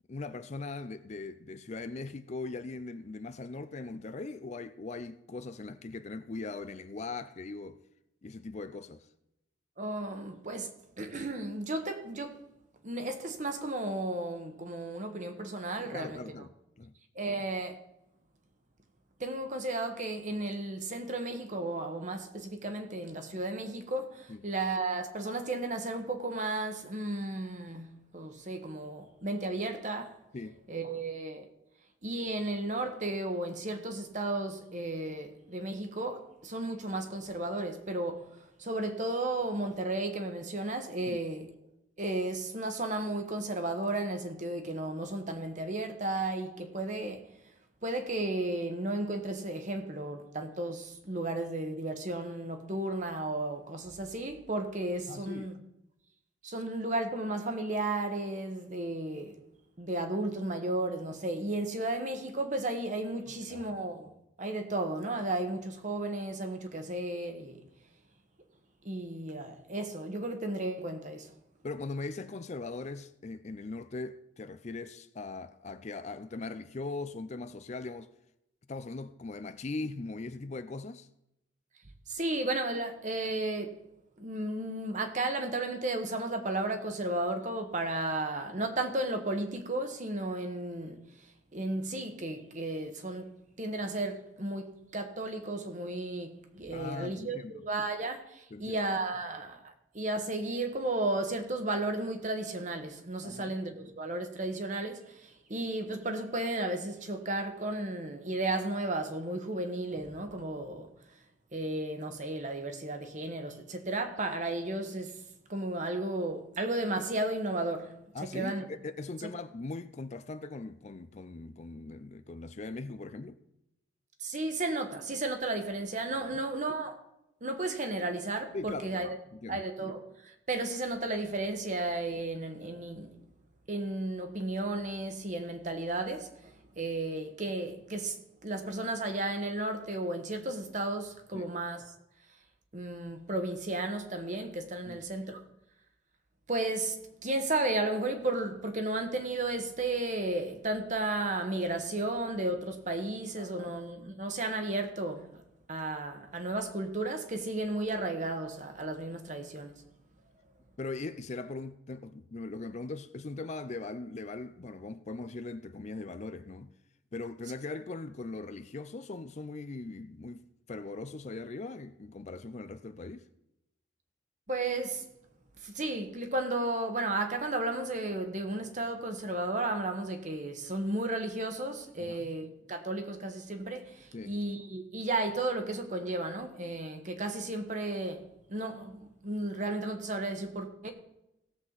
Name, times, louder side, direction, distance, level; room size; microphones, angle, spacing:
voice 1, 0.1-7.8 8.2-9.1 15.8-16.9 24.3-24.4 30.3-30.6 41.1-41.2 55.1-55.5 63.3-63.7 71.6-78.1 78.7-81.1 96.7-97.7 98.5-98.8 103.2-103.6 118.1-123.4 126.2-126.4 128.5-129.6 141.3-141.5 144.9-145.0 153.4-153.7 160.8-166.7 167.1-173.3 182.0-182.3 184.1-184.3, left 3 dB, 35° left, 0.4 m, -40 dB
voice 2, 9.8-10.7 11.0-12.5 12.8-16.2 17.1-17.8 19.2-30.2 30.7-31.5 32.0-38.3 38.6-41.5 42.0-47.2 47.8-55.6 56.4-59.4 59.8-64.1 64.4-67.6 68.8-71.3 82.1-83.7 84.2-91.0 91.5-93.3 93.6-110.9 111.5-115.2 115.5-117.9 118.3-118.7 124.2-127.0 127.4-129.2 129.5-133.2 133.7-141.9 142.7-145.4 146.5-155.4 155.7-159.7 174.5-175.1 175.6-188.2 188.5-190.9, right 2 dB, 40° right, 1.3 m, -34 dB
17.5 x 7.7 x 4.0 m
head